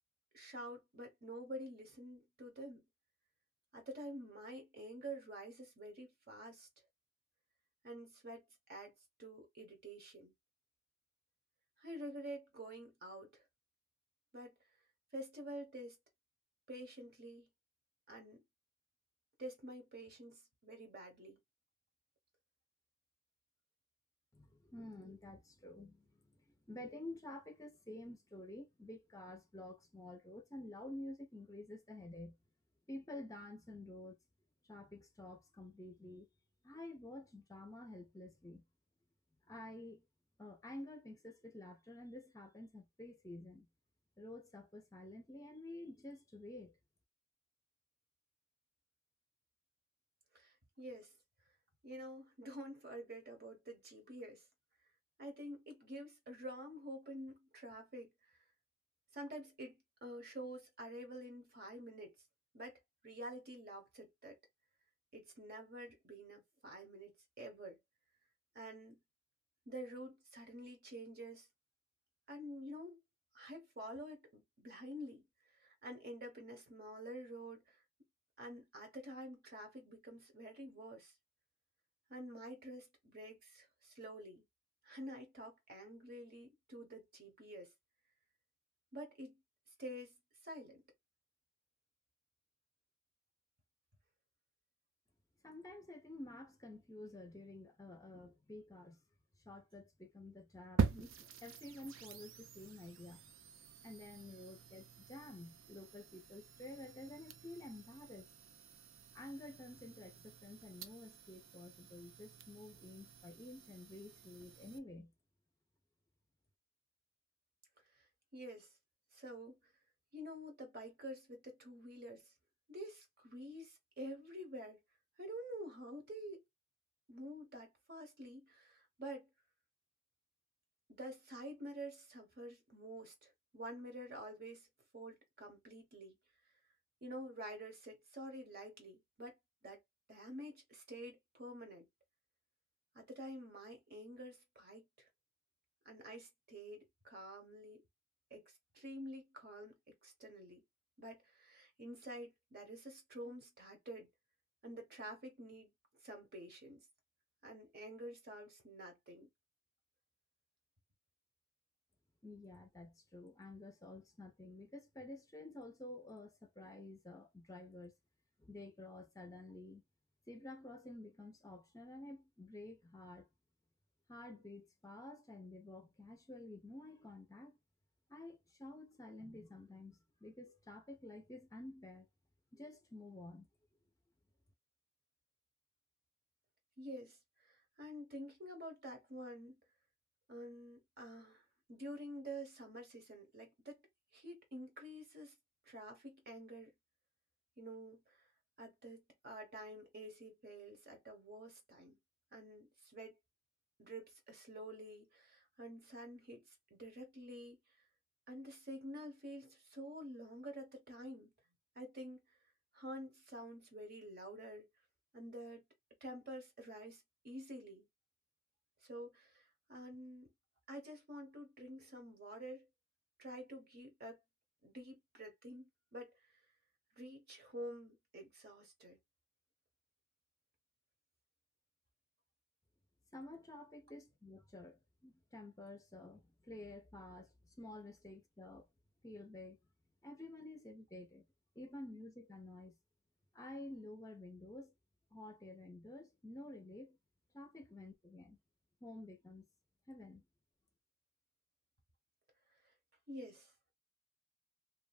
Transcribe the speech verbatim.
shout, but nobody listened to them. At the time, my anger rises very fast and sweat adds to irritation. I regret going out, but festival test patiently and test my patience very badly. Hmm, that's true. Wedding traffic is same story. Big cars block small roads and loud music increases the headache. People dance on roads, traffic stops completely. I watch drama helplessly. I uh, Anger mixes with laughter and this happens every season. Roads suffer silently and we just wait. Yes, you know, don't forget about the G P S. I think it gives wrong hope in traffic. Sometimes it uh, shows arrival in five minutes, but reality laughs at that. It's never been a five minutes ever. And the route suddenly changes, and you know, I follow it blindly and end up in a smaller road. And at the time, traffic becomes very worse, and my trust breaks slowly. And I talk angrily to the G P S, but it stays silent. Sometimes I think maps confuse her during uh, uh, peak hours. Shortcuts become the trap. Everyone follows the same idea. And then road gets jammed. Local people stare at us and I feel embarrassed. Anger turns into acceptance and no escape possible. Just move inch by inch and reach late anyway. Yes, so you know the bikers with the two wheelers, they squeeze everywhere. I don't know how they move that fastly, but the side mirrors suffer most. One mirror always fold completely. You know, rider said sorry lightly, but that damage stayed permanent. At the time, my anger spiked, and I stayed calmly, extremely calm externally. But inside, there is a storm started, and the traffic needs some patience, and anger solves nothing. Yeah, that's true. Anger solves nothing because pedestrians also uh, surprise uh, drivers. They cross suddenly. Zebra crossing becomes optional and I brake hard. Heart beats fast and they walk casually, no eye contact. I shout silently sometimes because traffic life is unfair. Just move on. Yes, and thinking about that one, and uh, during the summer season, like that heat increases traffic anger. You know, at the uh, time A C fails at the worst time, and sweat drips slowly, and sun hits directly, and the signal feels so longer at the time. I think horn sounds very louder, and the t- tempers rise easily. So, and I just want to drink some water, try to give a deep breathing, but reach home exhausted. Summer traffic is torture. Tempers uh, flare fast, small mistakes uh, feel big. Everyone is irritated. Even music annoys. I lower windows, hot air enters, no relief. Traffic wins again. Home becomes heaven. Yes,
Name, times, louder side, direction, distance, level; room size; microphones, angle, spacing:
voice 1, 0.3-2.8 3.7-6.7 7.8-8.9 9.2-10.3 11.8-13.4 14.3-14.5 15.1-16.0 16.7-17.5 18.1-18.4 19.4-21.4 50.3-51.1 51.8-54.4 55.2-58.1 59.1-62.1 62.5-62.8 63.0-64.4 65.1-67.8 68.5-69.0 69.7-71.5 72.3-73.0 73.3-77.8 78.4-81.1 82.1-84.4 84.8-87.7 88.9-89.4 89.8-90.1 90.4-90.8 117.9-118.1 118.3-118.7 119.1-119.6 120.1-122.3 122.7-124.8 125.2-126.4 127.1-129.3 130.9-134.7 134.9-136.2 137.0-139.8 140.1-141.9 142.9-145.1 145.8-147.8 148.3-150.6 151.0-154.1 154.6-155.7 156.0-156.8 157.4-159.3 186.8-187.2 187.4-189.6 190.3-191.4 191.7-193.8 194.1-195.3 195.7-196.7 197.6-198.2 198.6-202.0 202.3-203.2 203.8-207.6 208.3-211.3 211.7-212.2 212.7-214.7 215.1-215.6 216.0-217.9 218.8-220.3 220.7-222.7 223.2-224.2 224.6-226.1 227.0-229.0 253.1-253.5, right 1 dB, 55° right, 1.1 m, -49 dB
voice 2, 24.3-26.4 26.7-32.4 32.9-34.2 34.7-36.3 36.6-38.6 39.5-40.0 40.4-43.7 44.2-46.7 95.4-99.0 99.4-103.2 103.8-108.3 109.1-115.1 162.2-167.9 168.4-169.8 170.3-173.3 174.1-177.6 178.1-182.1 182.5-183.5 233.1-238.7 239.0-239.6 240.0-241.3 241.6-242.8 243.3-244.7 245.1-247.0 247.3-248.4 248.8-249.5 249.9-250.2, left 1 dB, 20° left, 0.6 m, -51 dB
sound 1, 100.8-114.8, right 5 dB, 80° right, 0.5 m, -45 dB
2.8 x 2.5 x 2.3 m
head